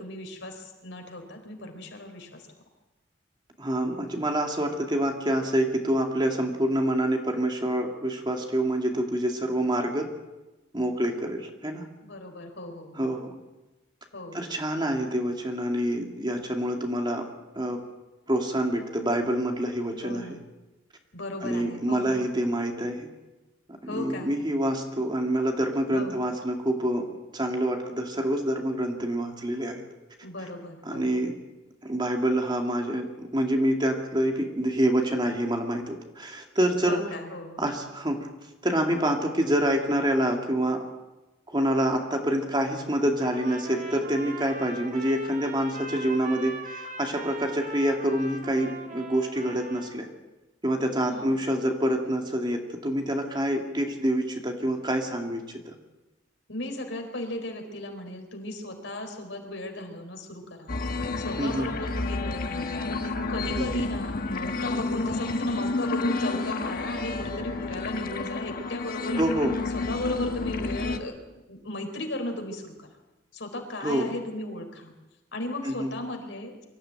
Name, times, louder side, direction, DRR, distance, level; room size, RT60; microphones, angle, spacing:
voice 1, 0.0-2.4 12.0-13.1 14.1-14.4 20.0-20.4 21.1-22.3 23.9-24.3 25.9-26.2 30.2-31.3 36.8-37.7 51.0-51.4 56.5-60.7 61.2-62.9 63.3-69.2 69.9-72.7 73.3-74.9 75.3-76.6, left 1 dB, 75° left, 3 dB, 4.3 m, -36 dB
voice 2, 3.6-10.1 10.7-11.9 13.0-13.4 14.3-17.3 17.6-17.8 18.3-20.4 21.4-23.1 23.7-29.8 30.9-31.4 31.8-37.0 37.6-38.3 38.6-40.8 41.5-50.1 50.6-55.7 61.4-61.7 63.6-63.8 69.2-69.6 73.8-74.1 75.6-75.9, right 1 dB, 25° right, 2 dB, 2.5 m, -27 dB
Trumpet, 43.2-50.0, right 2 dB, 45° right, 2.9 m, -40 dB
sound 1, 60.7-71.0, left 3 dB, 50° left, 1.5 m, -30 dB
24.0 x 14.5 x 8.9 m, 1.1 s
head